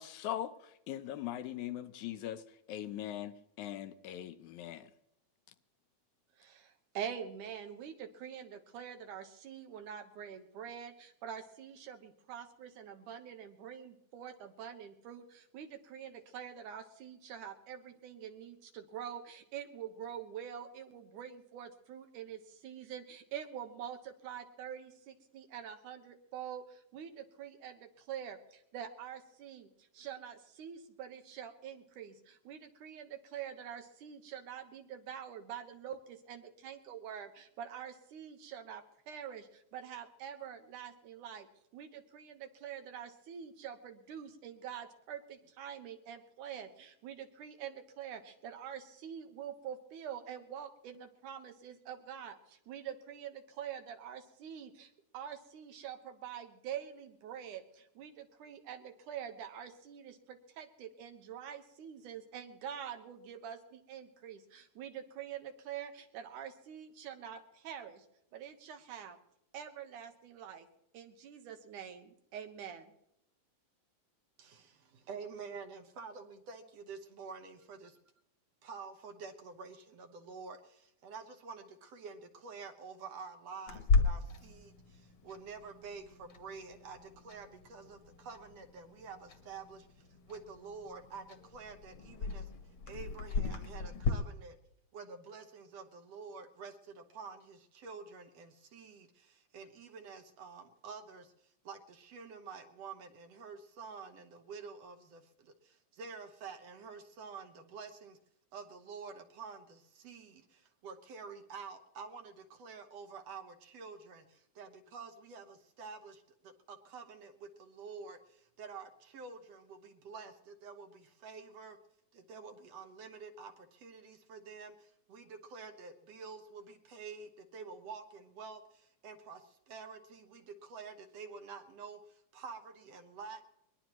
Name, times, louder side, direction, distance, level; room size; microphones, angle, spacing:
voice 1, 0.0-2.4 2.7-4.9, left 12 dB, 75° left, 2.0 m, -41 dB
voice 2, 6.4-29.7 29.9-41.5 41.7-68.1 68.3-69.2 69.5-70.7 70.9-72.9, right 9 dB, 80° right, 2.8 m, -46 dB
voice 3, 74.4-78.0 78.6-92.5 92.9-94.6 94.9-108.2 108.5-121.8 122.1-133.4, right 5 dB, 60° right, 2.1 m, -49 dB
Clock, 83.7-94.1, left 4 dB, 50° left, 1.7 m, -36 dB
22.0 x 20.5 x 3.0 m
omnidirectional pair, 3.5 m